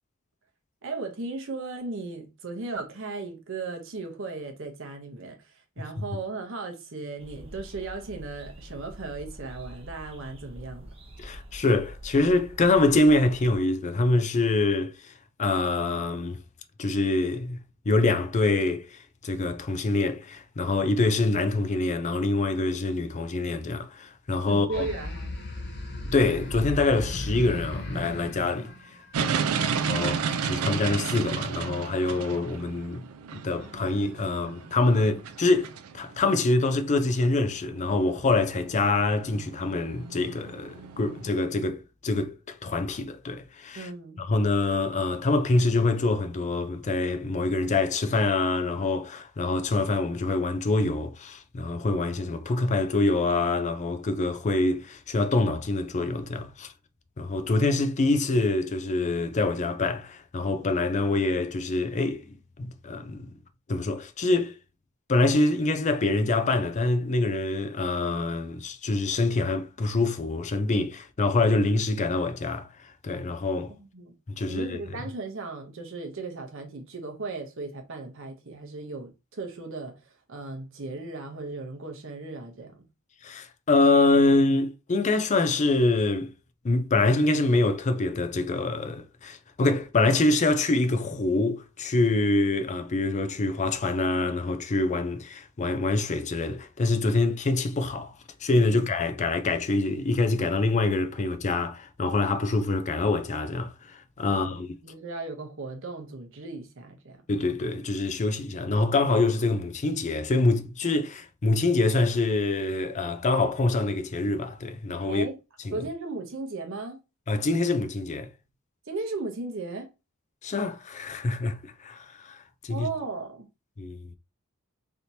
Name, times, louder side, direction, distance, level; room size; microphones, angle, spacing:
voice 1, 0.8-10.9 24.5-25.3 29.3-29.9 43.8-44.2 73.9-74.1 74.4-80.0 80.3-82.9 98.7-98.8 104.3-107.2 115.1-115.4 115.7-117.0 118.9-119.9 122.7-123.5, right 3 dB, 65° right, 0.8 m, -36 dB
sound 1, 7.2-13.6, equal, 25° right, 0.7 m, -45 dB
voice 2, 11.2-15.1 15.4-16.4 16.8-17.6 17.9-24.9 26.1-28.7 29.2-29.3 29.8-33.0 33.3-43.9 44.2-56.7 57.2-62.3 62.6-63.3 63.7-64.6 65.1-72.7 73.0-73.7 74.3-75.0 83.2-86.3 86.6-98.1 98.4-104.7 107.3-115.3 115.6-115.8 117.3-118.3 120.4-122.9 123.8-124.1, left 2 dB, 35° left, 0.4 m, -25 dB
sound 2, 24.7-29.7, left 1 dB, 50° left, 0.8 m, -35 dB
sound 3, 29.1-41.4, right 6 dB, 80° right, 0.4 m, -33 dB
3.4 x 2.8 x 2.7 m
head